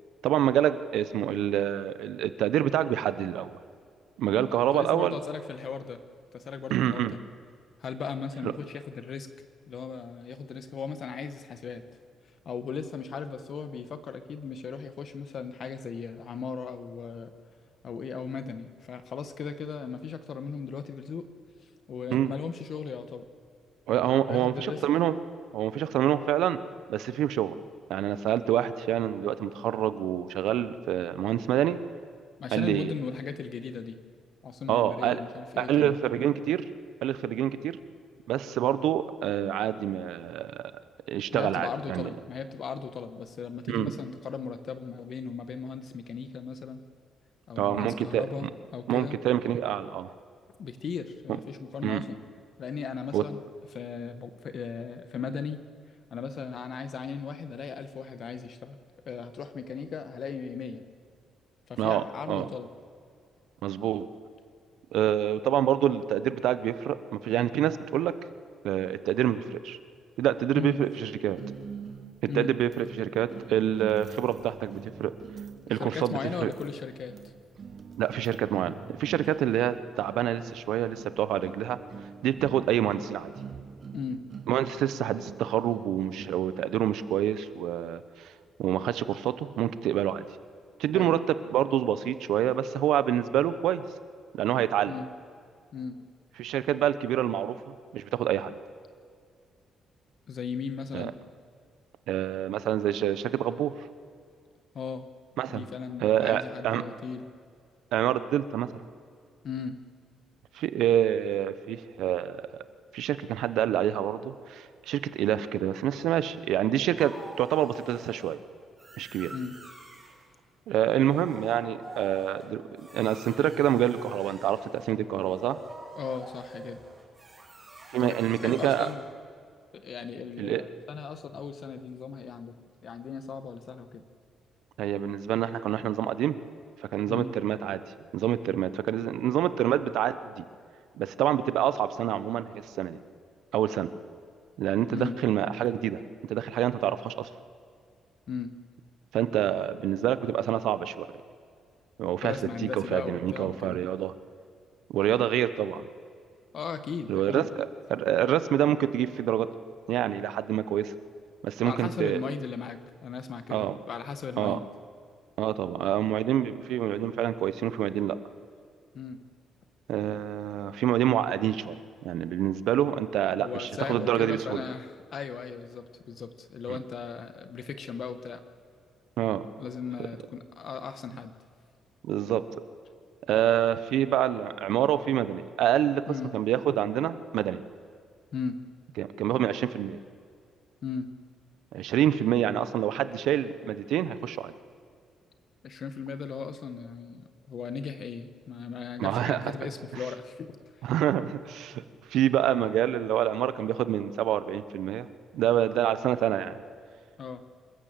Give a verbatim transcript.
طبعا مجالك اسمه ال- ال- التقدير بتاعك بيحدد الاول مجال كنت كهرباء لسه برضه الاول. هسألك في الحوار ده كنت هسألك برضه في الحوار ده هل بقى مثلا يخش ياخد الريسك اللي هو بقى ياخد الريسك هو مثلا عايز حاسبات او هو لسه مش عارف بس هو بيفكر اكيد مش هيروح يخش مثلا حاجة زي عمارة او او ايه او مدني فخلاص كده كده مفيش اكتر منهم دلوقتي في السوق وما لهمش شغل يعتبر هو هو هو هياخد مفيش اكتر الريسك منهم هو مفيش اكتر منهم فعلا بس فيهم شغل. يعني انا سالت واحد فعلا دلوقتي متخرج وشغال في مهندس مدني قال عشان لي المدن والحاجات الجديدة دي عاصمة اه إدارية قال ومش عارف ايه قال لي وكده الخريجين كتير قال لي الخريجين كتير بس برضو آه، عادي ما ما هي اشتغل بتبقى عادي عرض يعني. وطلب ما هي بتبقى عرض وطلب بس لما تيجي امم مثلا تقارن مرتبه ما بينه وما بين مهندس ميكانيكا مثلا او اه مهندس ممكن تا... كهرباء او كده ممكن تعمل ميكانيكا اعلى اه بكتير مفيش مقارنة أصلا امم لأني أنا مثلا في في في مدني أنا مثلا أنا عايز أعين واحد ألاقي ألف واحد عايز يشتغل آه، هتروح ميكانيكا هلاقي مية ففي اه عرض اه وطلب مظبوط. آه، طبعا برضو التقدير بتاعك بيفرق ما في- يعني في ناس بتقول لك آه، التقدير ما بيفرقش. لا التقدير بيفرق في شركات التقدير امم بيفرق في شركات الخبرة بتاعتك بتفرق الكورسات شركات معينة ولا بتفرق. كل الشركات؟ لا في شركات معينة في شركات اللي هي تعبانة لسه شوية لسه بتقف على رجلها دي بتاخد أي مهندسين عادي. امم مهندس لسه حديث التخرج ومش وتقديره مش كويس و... وما خدش كورساته ممكن تقبله عادي تديله أيوه مرتب برضه بسيط شوية بس هو بالنسبة له كويس لأنه هيتعلم. امم امم في الشركات بقى الكبيرة المعروفة مش بتاخد أي حد. زي مين مثلا؟ آه، آه، مثلا زي ش- شركة غفور اه مثلا. دي فعلا آه، بتبقى عايزة حد عم- تقيل عمارة دلتا مثلا. امم في آه، في آه، في شركة كان حد قال لي عليها برضه شركة إلاف كده بس بس ماشي يعني دي شركة تعتبر بسيطة لسه شوية مش كبيرة. امم آه، المهم يعني آه، دل- أنا قسمت لك كده مجال الكهرباء أنت عرفت تقسيمة الكهرباء صح؟ اه صح كده في م- انتوا الميكانيكا اصلا يعني ال- السنه اصلا اول سنه دي نظامها ايه عندكم يعني الدنيا صعبه ولا سهله وكده هي بالنسبة لنا احنا كنا احنا نظام قديم فكان نظام امم الترمات عادي نظام الترمات فكان نظام الترمات بتعدي بس طبعا بتبقى أصعب سنة عموما هي السنة دي أول سنة لأن أنت داخل امم مع حاجة جديدة أنت داخل حاجة أنت ما تعرفهاش أصلا امم فأنت بالنسبة لك بتبقى سنة صعبة شوية وفيها ورسم استاتيكا هندسي وفيها بقى ديناميكا وبتاع وفيها وكده رياضة ورياضة غير طبعا. اه اكيد اكيد الرسم الرسم ده ممكن تجيب فيه درجات يعني إلى حد ما كويسة بس على ممكن ت... حسب المعيد اللي معاك انا اسمع كده اه على حسب المعيد اه اه طبعا آه، معيدين بيبقوا في معيدين فعلا كويسين وفي معيدين لا. امم آه في معيدين معقدين شوية يعني بالنسبة له انت لا هو مش هتاخد صعب الدرجة دي وكده بسهولة. فانا ايوه ايوه بالظبط بالظبط اللي هو انت بريفكشن بقى وبتاع اه لازم تكون أ- احسن حد بالظبط. آه في بقى العمارة وفي مدني أقل قسم كان امم بياخد عندنا مدني امم كان كان بياخد من عشرين في المية امم عشرين في المية يعني أصلا لو حد شايل مادتين هيخشوا عادي. عشرين في المية ده اللي هو اصلا يعني هو نجح ايه ما, ما جابش حاجه ما كاتب اسمه في الورقه في بقى مجال اللي هو العمارة كان بياخد من سبعة وأربعين في المية ده ده على سنة سنة يعني. اه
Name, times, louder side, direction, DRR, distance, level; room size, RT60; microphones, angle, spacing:
voice 1, 0.2-3.5 4.2-5.2 6.7-7.2 8.4-8.5 22.1-22.3 23.9-25.1 25.5-26.6 26.9-27.6 27.9-31.8 32.5-32.9 34.7-35.2 35.6-36.6 37.0-37.8 38.3-40.6 41.1-42.1 43.7-43.9 47.6-48.5 48.9-50.1 51.8-52.0 53.1-53.2 61.8-62.5 63.6-64.1 64.9-68.1 68.6-69.8 70.2-71.4 72.2-75.1 75.7-76.5 78.0-81.8 82.2-83.3 84.5-88.3 88.6-90.2 90.8-93.8 94.3-95.0 96.4-97.6 97.9-98.6 100.9-101.1 102.1-103.7 105.4-105.6 106.0-106.8 107.9-108.7 110.5-112.4 112.9-118.4 119.0-119.3 120.7-122.6 122.9-125.6 127.9-128.9 130.4-130.6 134.8-136.4 136.9-137.8 138.1-140.4 141.0-143.0 143.5-143.9 144.6-146.0 146.3-147.3 149.1-151.1 152.0-152.3 152.6-154.1 154.9-155.8 157.1-157.4 157.9-159.5 159.9-160.9 161.4-162.2 163.5-163.8 164.4-164.6 165.4-168.2 169.9-174.6 176.7-176.8 179.2-179.5 182.1-182.4 183.3-186.0 186.3-187.6 189.0-190.0 191.7-194.5 199.0-199.5 200.8-201.8 202.1-205.1 205.3-206.5, right 11 dB, 85° right, 14 dB, 0.9 m, -27 dB
voice 2, 4.5-6.0 6.3-7.1 7.8-9.3 9.7-11.8 12.4-17.3 17.8-21.2 21.9-23.2 24.3-24.8 32.4-34.0 34.4-35.9 41.3-46.8 47.5-49.2 50.6-52.2 52.6-53.4 53.7-55.6 56.1-58.8 59.0-60.8 61.7-62.7 70.6-70.8 72.3-72.5 75.8-77.1 83.9-84.2 90.9-91.1 94.9-95.1 95.7-96.1 100.3-101.1 104.7-105.0 105.5-107.3 109.4-109.8 119.3-119.6 126.0-126.8 128.0-128.1 128.4-129.0 129.7-132.5 132.8-134.0 137.1-137.3 144.9-145.2 148.3-148.5 152.2-153.8 156.5-157.5 161.6-164.6 168.9-169.2 173.4-178.4 179.6-181.3 186.1-186.3 186.7-186.8 188.3-188.6 190.8-191.1 195.6-200.6 207.2-207.4, left 6 dB, 55° left, 10 dB, 1.5 m, -37 dB
sound 1, 71.4-86.8, right 6 dB, 45° right, 1.3 m, -45 dB
sound 2, 117.0-118.4 118.8-120.2 120.7-128.9, right 2 dB, 20° right, 5.0 m, -47 dB
27.0 x 14.0 x 7.7 m, 2.2 s
cardioid pair, 90°, 0 cm